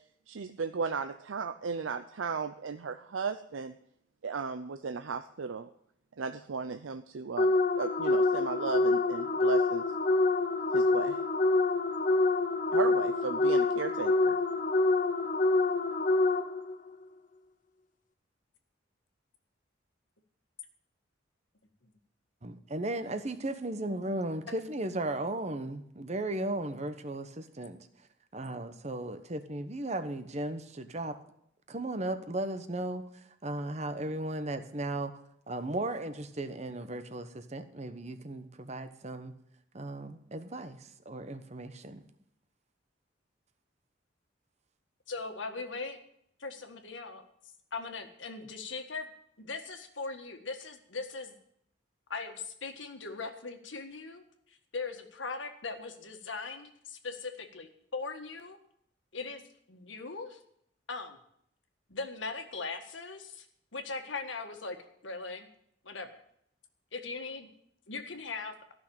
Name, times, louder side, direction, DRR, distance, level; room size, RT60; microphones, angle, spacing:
voice 1, 0.3-3.7 4.2-5.7 6.2-9.8 10.7-11.2 12.7-14.4, right 5 dB, 90° right, 9 dB, 0.6 m, -35 dB
sound 1, 7.4-16.8, left 2 dB, 45° left, 0.7 m, -26 dB
voice 2, 22.4-27.8 28.3-31.1 31.7-35.1 35.5-39.3 39.7-42.0, right 1 dB, 35° right, 9 dB, 1.0 m, -36 dB
voice 3, 45.1-46.0 46.4-47.2 47.7-49.0 49.4-51.3 52.1-54.2 54.7-58.6 59.1-59.4 59.7-60.4 60.9-61.2 61.9-63.5 63.7-64.8 65.0-65.5 65.8-66.2 66.9-67.5 67.9-68.5, left 4 dB, 80° left, 6 dB, 1.6 m, -39 dB
14.0 x 6.2 x 8.7 m, 0.71 s
head